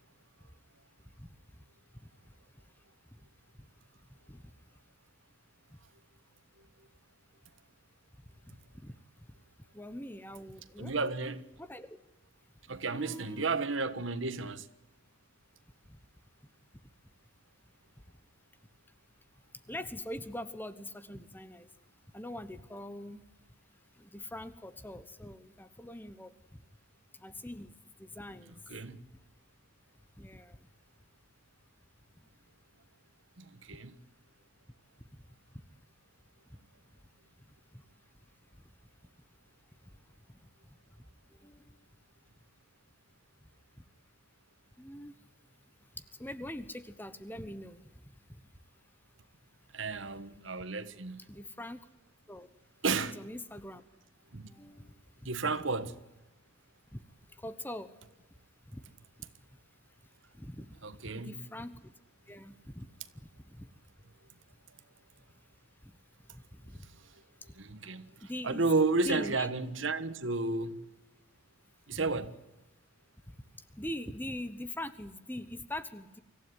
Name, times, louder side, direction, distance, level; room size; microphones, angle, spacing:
voice 1, 9.7-11.0 11.6-11.9 12.9-13.5 15.9-16.0 19.7-21.7 22.1-23.2 24.0-26.3 27.2-27.7 28.0-28.5 29.0-29.1 30.2-30.6 37.7-37.8 41.4-41.8 44.8-45.1 45.9-48.1 51.3-51.9 52.3-52.5 53.1-53.8 54.5-54.9 56.9-57.0 57.3-57.9 58.7-58.9 60.3-60.8 61.1-61.9 62.3-62.9 63.1-63.7 66.3-66.9 68.2-68.6 69.0-69.5 72.2-72.3 73.5-76.2, left 1 dB, 10° left, 1.0 m, -43 dB
voice 2, 10.8-11.4 12.7-14.7 28.7-29.0 33.4-33.9 49.7-51.3 52.8-53.2 54.3-54.5 55.2-55.9 60.8-61.4 67.6-68.2 68.4-70.8 71.9-72.3, right 3 dB, 70° right, 1.5 m, -32 dB
25.5 x 15.5 x 9.8 m
head